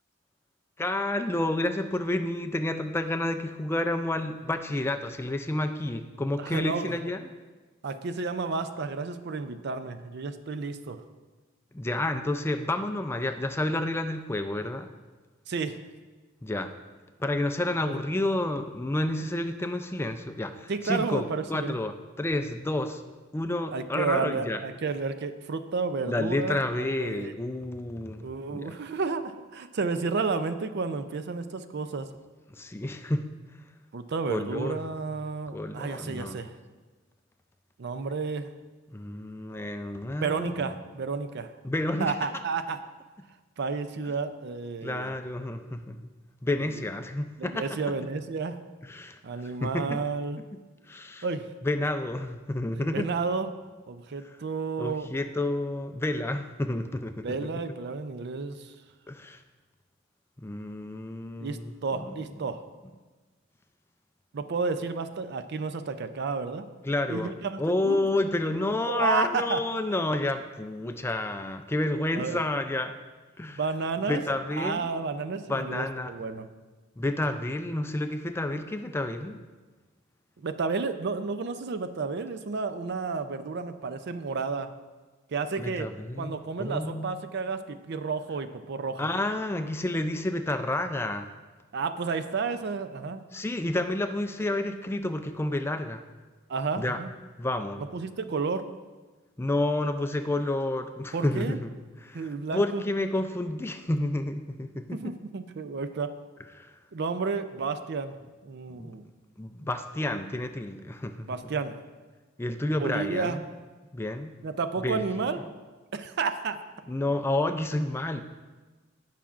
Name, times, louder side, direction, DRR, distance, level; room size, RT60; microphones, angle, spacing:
voice 1, 0.8-7.2 11.7-14.9 16.4-16.7 17.2-23.0 23.3-24.6 26.1-28.2 28.5-28.7 32.5-33.3 34.3-34.8 35.5-36.4 38.9-40.7 41.6-42.1 44.8-46.1 46.4-47.9 48.9-50.0 50.9-51.2 51.6-53.1 54.2-54.3 54.8-57.2 59.1-59.4 60.4-61.6 62.0-62.2 66.8-67.3 67.6-72.9 73.4-73.6 74.1-74.9 75.5-76.1 77.0-79.4 85.6-87.1 89.0-91.3 93.3-96.0 96.8-97.0 97.4-97.9 99.4-101.7 102.0-105.1 106.6-106.7 108.8-108.9 109.4-111.3 112.4-113.4 113.9-114.3 114.8-115.0 116.9-118.2, left 1 dB, 10° left, 8 dB, 0.4 m, -30 dB
voice 2, 6.4-7.0 7.8-11.0 15.5-15.8 20.7-21.8 23.7-27.4 28.2-32.1 33.9-36.5 37.8-38.5 40.2-41.5 42.0-42.8 43.6-45.1 46.6-46.8 47.4-48.6 49.2-50.4 51.2-51.5 52.8-53.5 53.9-55.1 57.2-58.7 61.4-62.6 64.3-66.6 67.1-68.1 68.8-69.6 72.1-72.4 73.6-74.2 74.5-76.5 80.4-84.7 85.3-85.9 86.2-89.1 91.7-93.2 96.5-97.1 97.8-98.6 101.1-101.6 102.1-102.8 104.9-106.1 106.9-108.2 108.4-109.0 111.3-111.8 112.8-113.4 114.4-115.4 115.9-116.6, right 4 dB, 60° right, 10 dB, 0.5 m, -31 dB
17.5 x 5.8 x 2.5 m, 1.3 s
head